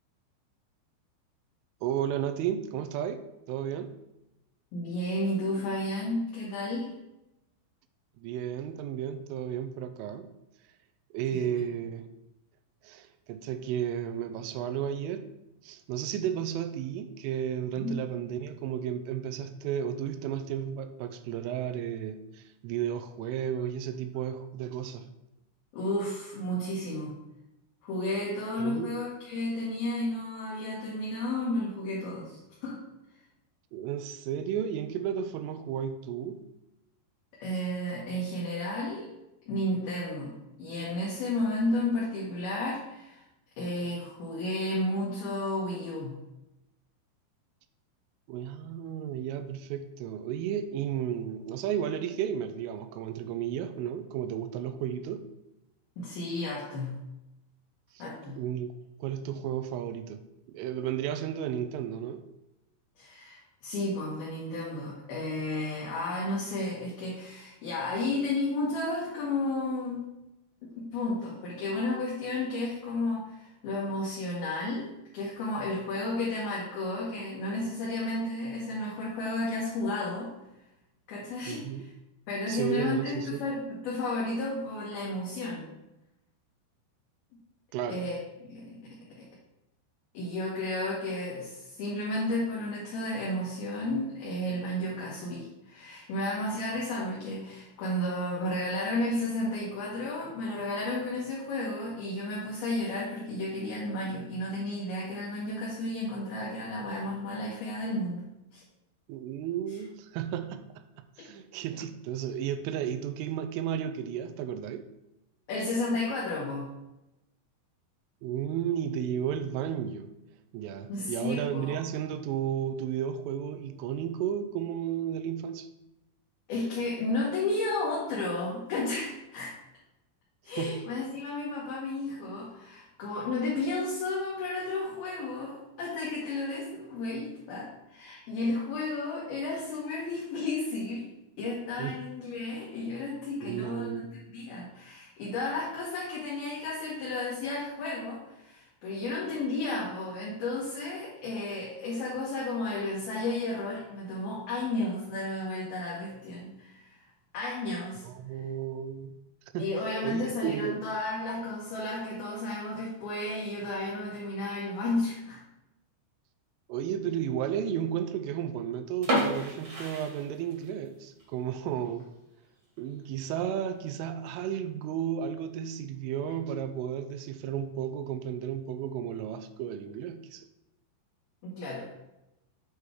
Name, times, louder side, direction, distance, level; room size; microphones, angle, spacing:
voice 1, 1.8-4.0 8.2-10.3 11.1-12.1 12.8-15.3 15.6-25.1 28.6-28.9 33.7-36.4 48.3-55.3 57.9-58.0 58.4-58.7 59.0-62.3 81.5-81.8 82.5-83.3 87.7-88.1 109.1-114.9 118.2-120.2 120.5-125.7 130.6-130.8 141.8-142.0 143.4-144.1 158.0-159.2 159.5-159.7 160.0-160.8 166.7-172.1 172.8-180.5, right 9 dB, 85° right, 3.0 m, -33 dB
voice 2, 4.7-6.9 11.3-11.6 17.8-18.0 25.7-27.2 27.8-32.8 37.4-39.1 39.5-43.2 43.6-46.2 56.0-57.0 58.0-58.4 63.0-70.1 70.6-74.9 75.1-80.3 81.1-81.9 82.3-85.7 87.9-88.8 89.2-89.3 90.1-108.2 108.5-108.6 115.5-116.7 120.9-121.8 126.5-129.6 130.4-141.1 141.4-144.1 144.3-157.0 157.3-158.1 159.6-165.4 181.4-181.9, left 2 dB, 65° left, 2.7 m, -32 dB
sound 1, 169.0-170.9 171.2-171.3 171.8-172.0 172.4-172.5 172.8-172.9 173.6-173.9, right 1 dB, 40° right, 2.0 m, -31 dB
8.3 x 5.0 x 4.7 m
omnidirectional pair, 5.8 m